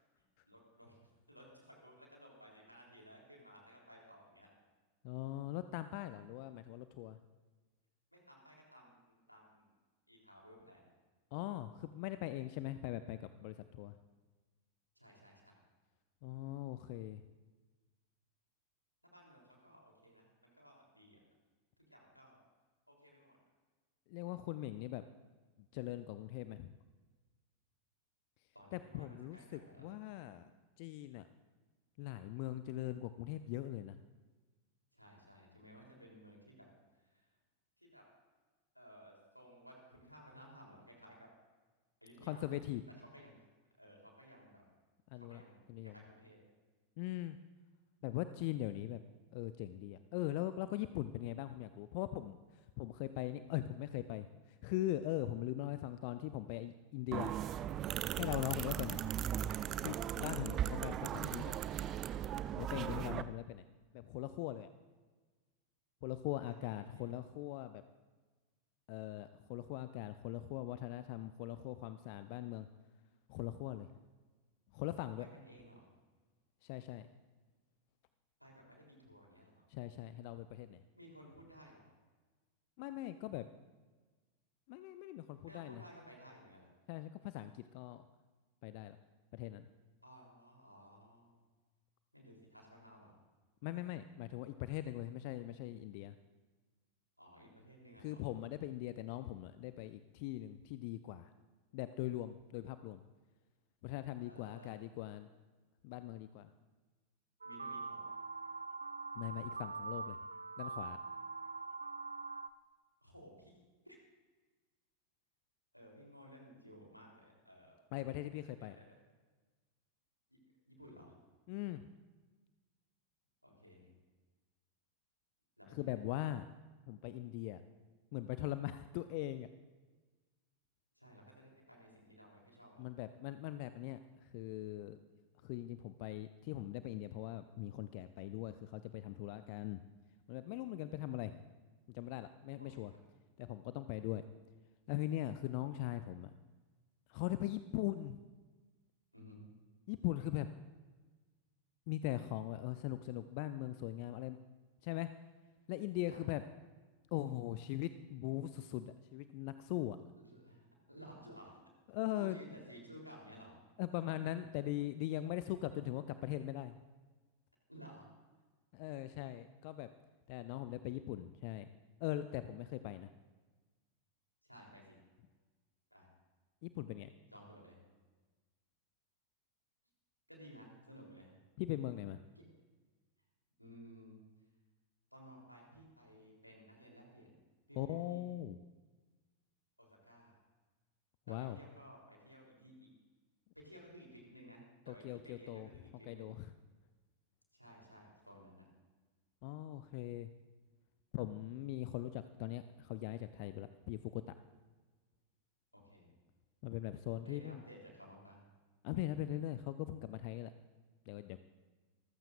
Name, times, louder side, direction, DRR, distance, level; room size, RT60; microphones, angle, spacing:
voice 1, 0.4-4.5 8.1-9.7 10.1-10.9 14.9-15.6 19.0-21.2 21.8-22.4 22.9-23.4 28.5-30.0 34.9-36.7 37.0-37.3 37.8-38.1 38.7-41.3 42.0-42.5 43.0-43.5 43.8-44.6 45.1-46.4 63.0-63.2 66.4-67.3 75.2-75.9 78.4-79.7 80.9-82.0 85.4-86.7 90.0-91.5 92.1-93.2 97.2-98.3 104.2-104.7 107.4-108.1 113.0-114.0 115.7-117.8 118.6-119.0 120.3-120.4 120.6-121.2 123.4-123.9 125.6-125.9 130.9-132.8 142.6-143.0 149.1-149.5 156.1-156.3 160.2-161.6 162.2-163.6 167.7-168.1 174.4-175.0 175.9-176.1 177.3-177.8 180.3-181.4 182.3-182.4 183.6-184.3 185.1-187.4 187.7-188.4 189.8-190.4 191.3-192.9 193.5-196.4 197.5-198.7 205.7-206.1 207.2-208.4, equal, 90° left, 0 dB, 3.4 m, -57 dB
voice 2, 5.0-7.2 11.3-14.0 16.2-17.2 24.1-25.0 25.7-26.7 28.7-30.5 30.8-31.3 32.0-34.0 42.2-42.8 45.1-45.4 45.7-46.0 47.0-47.4 48.0-49.0 49.3-57.3 58.2-59.1 59.8-61.6 62.5-63.6 63.9-64.7 66.0-67.8 68.9-72.7 73.3-73.9 74.7-75.3 76.6-77.1 79.7-80.8 82.8-83.5 84.7-85.8 86.9-88.1 88.6-89.0 89.3-89.7 93.6-96.2 98.0-101.3 101.7-103.0 103.8-105.3 105.8-106.5 109.2-110.2 110.6-111.0 117.9-118.8 121.5-121.8 125.7-126.5 126.9-127.6 128.1-129.5 132.8-135.0 135.4-139.8 140.3-141.4 141.9-142.9 143.4-144.2 144.9-146.3 147.1-148.2 149.9-150.5 151.9-154.4 154.8-155.1 155.7-156.4 157.1-160.0 161.9-162.4 163.8-166.8 168.7-169.9 170.3-171.7 172.0-173.1 176.6-177.1 181.6-182.2 187.8-188.6 191.3-191.6 194.9-195.7 196.1-196.5 199.4-200.3 201.1-204.3 206.6-207.6 208.8-210.5 211.1-211.4, left 15 dB, 45° left, 12 dB, 0.5 m, -41 dB
sound 1, 57.1-63.2, right 10 dB, 30° right, 0.5 m, -38 dB
sound 2, 107.4-112.5, right 4 dB, 75° right, 0.5 m, -43 dB
26.0 x 14.5 x 2.5 m, 1.3 s
figure-of-eight pair, 90°, 0 cm